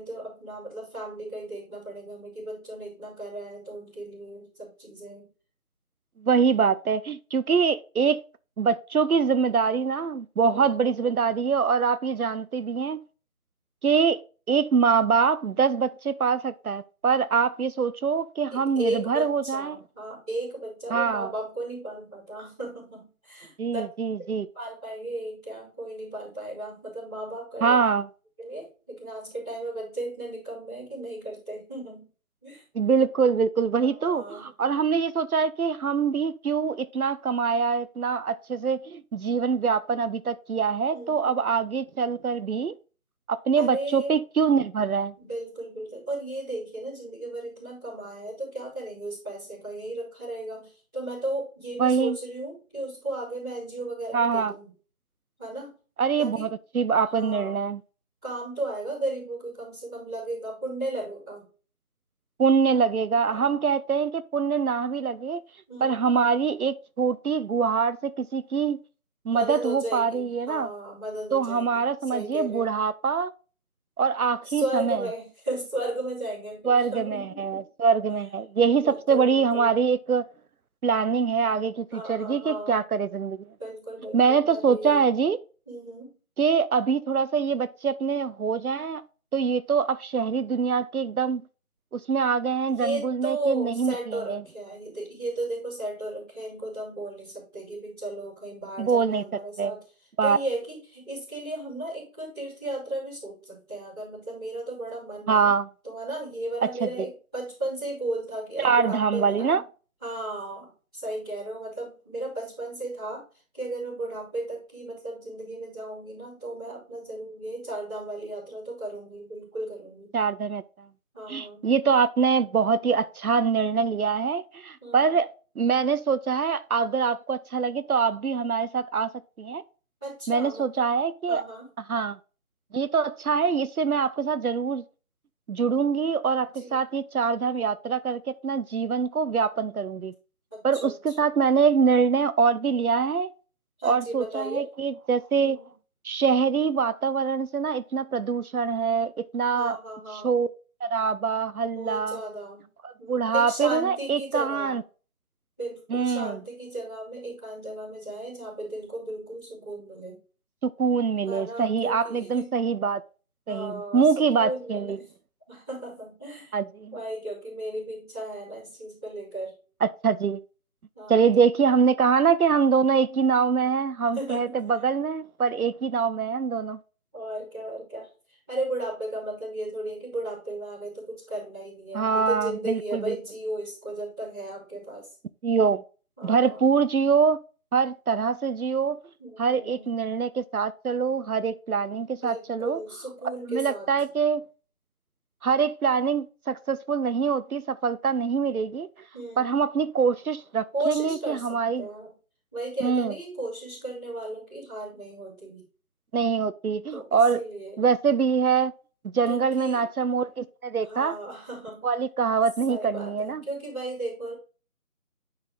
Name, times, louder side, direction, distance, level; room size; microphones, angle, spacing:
voice 1, 0.0-5.3 10.5-11.3 18.5-23.9 24.5-27.8 28.4-32.1 32.4-32.6 33.8-34.5 40.9-41.5 43.5-44.2 45.2-54.7 55.4-55.7 56.2-56.5 57.1-57.6 58.2-61.4 63.2-63.6 65.7-66.0 69.3-72.7 74.4-77.6 78.8-79.8 81.9-82.8 83.6-85.1 85.6-86.1 92.7-99.8 100.2-105.5 105.8-109.6 110.0-113.3 113.5-120.1 121.1-121.7 124.8-125.1 130.0-130.9 131.3-131.7 136.4-136.8 140.5-141.4 143.8-144.7 145.4-145.7 149.5-150.4 151.7-152.7 153.0-154.8 155.6-160.1 161.2-162.5 163.5-165.1 165.5-166.5 166.9-169.5 170.9-171.3 174.1-174.6 177.1-185.1 186.2-186.7 189.2-189.9 192.2-193.9 199.1-199.5 200.7-202.1 202.5-205.6 206.9-207.8 209.3-209.8 210.8-211.9 212.7-214.3, right 2 dB, 5° right, 3.1 m, -35 dB
voice 2, 6.2-8.2 8.6-13.0 13.8-14.2 14.5-19.8 20.9-21.3 23.6-24.5 27.6-28.1 32.8-42.7 43.3-45.1 51.8-52.2 54.1-54.5 56.0-57.8 62.4-65.4 65.8-68.8 69.3-70.7 71.3-73.3 74.0-75.0 76.6-80.2 80.8-83.5 84.1-85.4 86.4-89.0 89.3-91.4 91.9-94.4 98.8-99.2 99.6-99.7 100.2-100.4 105.3-105.7 106.8-106.9 108.6-109.6 120.1-120.6 121.3-125.3 125.6-129.1 129.4-129.6 130.3-131.4 131.9-132.2 132.7-134.8 135.5-140.1 140.6-143.3 143.8-145.6 146.0-149.8 150.1-150.5 150.8-152.2 152.8-154.8 155.9-156.4 160.6-163.0 163.5-165.0 166.5-166.9 169.8-170.4 171.1-176.8 181.9-183.2 185.4-185.8 186.2-187.4 187.7-189.0 189.4-192.8 193.5-194.4 195.4-198.9 199.4-201.9 202.8-203.1 206.1-207.4 207.8-208.7 209.0-211.2 211.8-213.4, right 6 dB, 80° right, 0.6 m, -24 dB
10.5 x 4.0 x 4.0 m
figure-of-eight pair, 175°, 43 cm